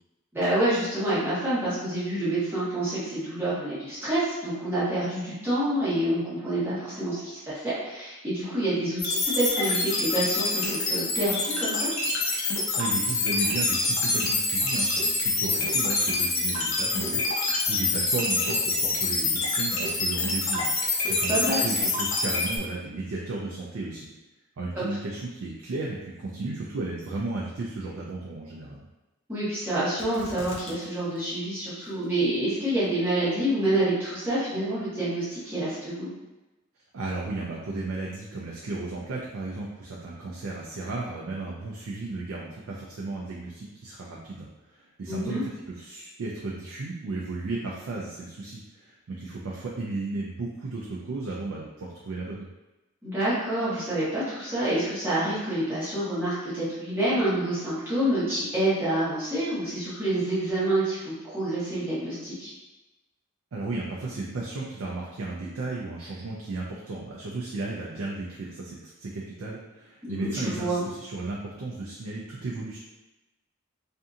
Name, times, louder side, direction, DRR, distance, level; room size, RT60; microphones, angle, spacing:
voice 1, 0.3-11.9 21.3-21.9 29.3-36.1 45.1-45.4 53.0-62.5 70.0-70.9, right 1 dB, 10° right, -12 dB, 1.1 m, -27 dB
sound 1, 9.0-22.6, left 3 dB, 75° left, 0.7 m, -26 dB
voice 2, 12.8-24.1 24.6-28.8 36.9-52.5 63.5-72.8, right 2 dB, 70° right, -3 dB, 0.4 m, -34 dB
sound 2, 30.0-30.9 31.2-31.3 31.8-32.3 32.8-32.9, left 1 dB, 30° left, 0.5 m, -42 dB
2.7 x 2.6 x 2.4 m, 1.1 s
head